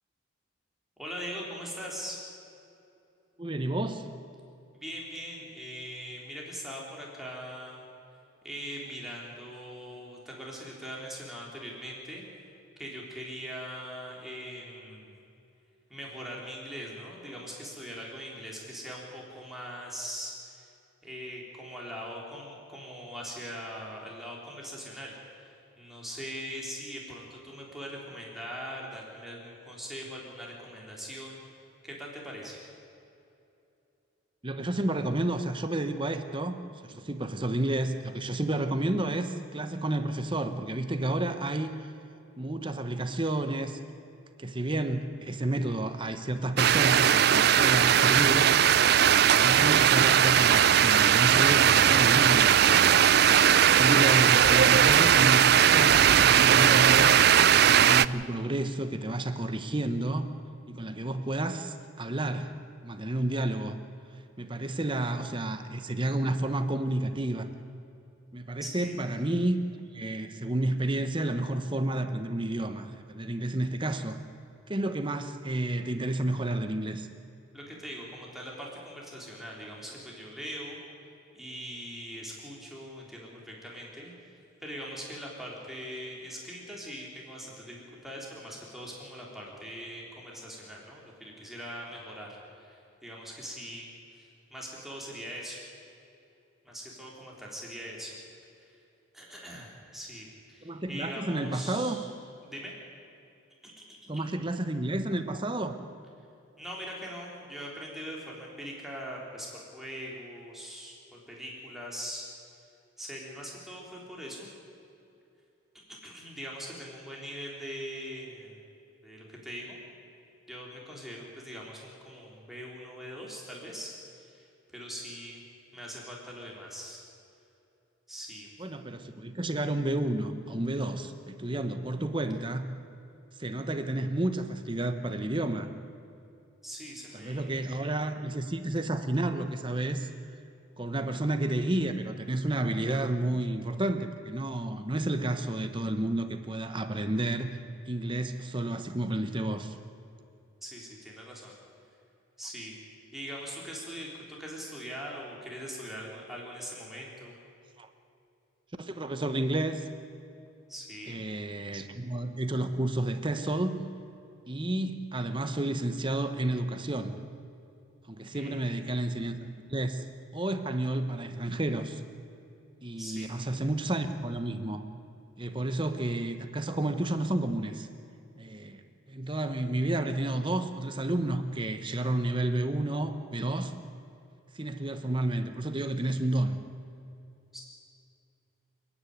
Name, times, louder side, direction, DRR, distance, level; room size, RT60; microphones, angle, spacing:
voice 1, 1.0-2.2 4.7-7.9 8.4-12.2 12.8-15.1 15.9-20.7 21.0-31.4 31.8-32.6 68.6-68.9 77.5-80.8 81.3-95.6 96.6-98.2 98.5-98.7 99.1-102.1 102.4-102.7 103.6-104.3 106.6-112.2 113.0-114.5 116.0-118.6 119.0-119.8 120.5-124.5 124.7-125.4 125.7-127.0 128.1-128.5 136.6-137.6 150.6-151.6 152.4-152.7 153.1-157.3 160.7-161.2 168.3-168.6 173.0-173.3 187.5-187.6, equal, ahead, -3 dB, 3.6 m, -41 dB
voice 2, 3.4-4.1 34.4-36.6 36.8-41.9 42.4-43.8 44.4-48.6 49.2-52.6 53.4-57.2 57.6-60.3 60.7-62.6 62.8-63.8 64.4-67.5 68.3-69.6 69.9-74.2 74.7-77.1 100.6-102.0 104.1-105.7 128.6-132.6 133.4-135.7 137.1-140.1 140.8-147.5 147.9-149.8 157.8-157.9 158.8-159.9 161.1-163.8 164.5-167.2 168.1-170.0 170.3-172.0 172.8-174.8 175.4-177.9 178.4-178.8 179.1-183.7 184.5-186.6, right 1 dB, 25° right, 8 dB, 1.1 m, -31 dB
sound 1, 46.6-58.1, right 9 dB, 50° right, 0.4 m, -19 dB
28.5 x 10.0 x 9.4 m, 2.8 s
head